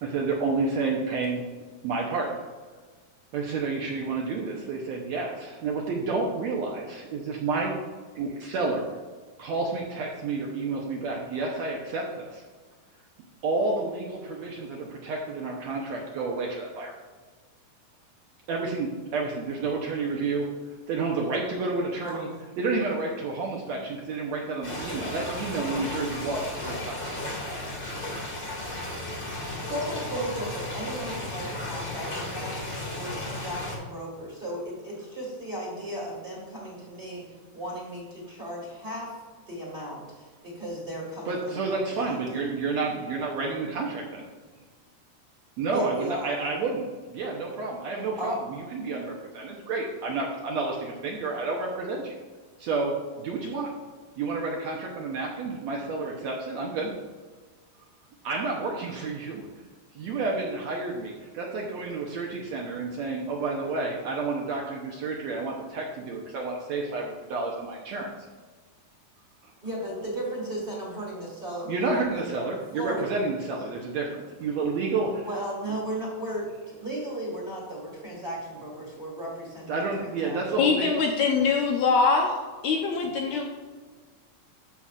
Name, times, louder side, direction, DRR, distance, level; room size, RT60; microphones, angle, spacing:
voice 1, 0.0-1.5 1.8-2.3 3.3-7.7 8.2-8.9 9.4-12.4 13.4-16.9 18.5-20.5 20.9-22.3 22.6-27.1 41.3-44.3 45.6-48.4 48.7-52.2 52.6-53.7 54.2-56.9 58.2-59.5 60.0-68.1 69.4-69.5 71.7-75.3 79.7-81.0 81.4-81.5, right 3 dB, 70° right, -1 dB, 1.7 m, -30 dB
sound 1, 24.6-33.8, left 1 dB, 25° left, 1.2 m, -34 dB
voice 2, 29.7-39.1 39.5-42.4 45.7-46.4 48.2-48.5 69.6-71.9 72.1-73.2 75.2-80.4, right 1 dB, 25° right, -4 dB, 1.4 m, -36 dB
voice 3, 80.6-82.3 82.6-83.4, left 4 dB, 70° left, 0 dB, 1.8 m, -23 dB
11.5 x 7.1 x 2.5 m, 1.4 s
omnidirectional pair, 3.8 m